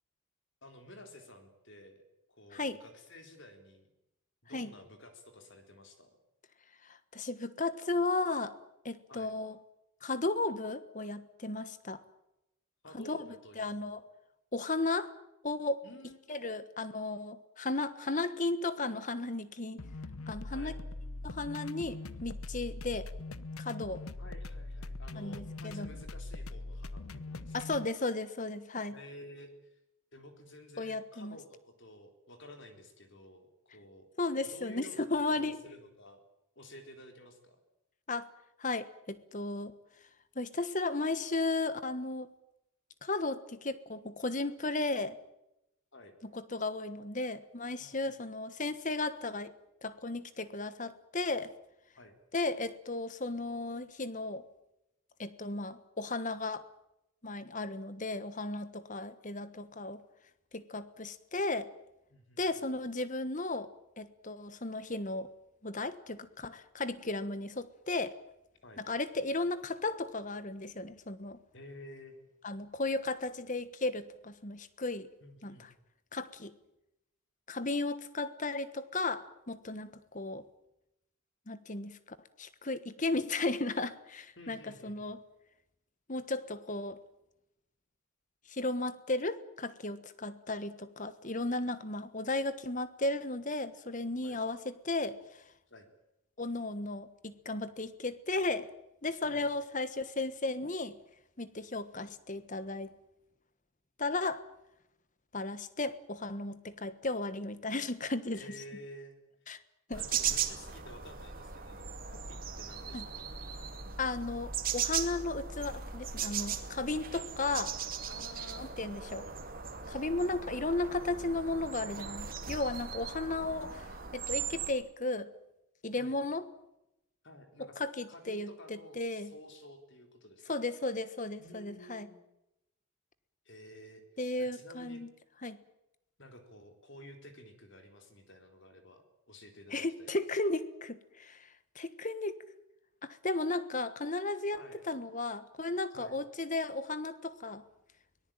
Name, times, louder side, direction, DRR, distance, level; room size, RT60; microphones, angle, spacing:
voice 1, 0.6-2.0 2.3-3.9 4.4-6.1 9.1-9.3 12.8-14.0 15.8-16.3 20.5-20.7 24.2-27.6 28.9-29.8 30.1-33.5 33.7-34.1 34.5-36.2 36.6-37.6 45.9-46.1 47.8-48.1 52.0-52.1 62.1-62.4 68.6-68.8 71.5-72.2 75.2-75.7 84.4-85.0 94.2-94.4 95.7-95.9 99.2-99.5 108.3-109.1 109.9-113.2 118.1-118.7 122.4-123.1 125.9-126.2 127.2-127.8 128.1-130.6 131.4-132.2 133.5-134.0 134.4-135.0 136.2-140.2 144.5-144.8 145.9-146.2, left 1 dB, 55° left, 6 dB, 3.9 m, -52 dB
voice 2, 6.8-8.6 8.8-9.6 10.0-12.0 12.9-13.3 13.6-14.0 14.5-15.1 15.4-15.8 16.3-19.8 20.3-20.7 21.2-23.1 23.6-24.0 25.2-25.9 27.5-28.9 30.8-31.4 34.2-35.6 38.1-38.3 38.6-39.7 40.3-42.3 43.0-45.2 46.3-49.5 49.8-51.5 52.3-54.4 55.2-56.6 57.2-60.0 60.5-61.7 62.4-63.7 64.0-65.3 65.6-68.2 68.8-71.4 72.4-75.1 75.4-75.6 76.1-76.5 77.5-80.4 81.5-85.2 86.1-87.0 88.5-95.2 96.4-98.7 99.0-100.9 101.4-102.9 104.0-104.5 105.3-108.5 109.5-109.6 109.9-110.0 112.9-113.0 114.0-117.7 118.6-119.2 119.9-125.3 125.8-126.5 127.8-129.3 130.5-132.1 134.2-135.1 135.4-135.6 139.7-141.5 141.7-142.4 143.0-147.6, left 2 dB, 35° left, 14 dB, 1.3 m, -35 dB
sound 1, 19.8-27.9, left 2 dB, 85° left, 1.0 m, -42 dB
sound 2, 109.9-124.7, right 7 dB, 40° right, 2.4 m, -38 dB
24.0 x 19.0 x 9.0 m, 0.87 s
head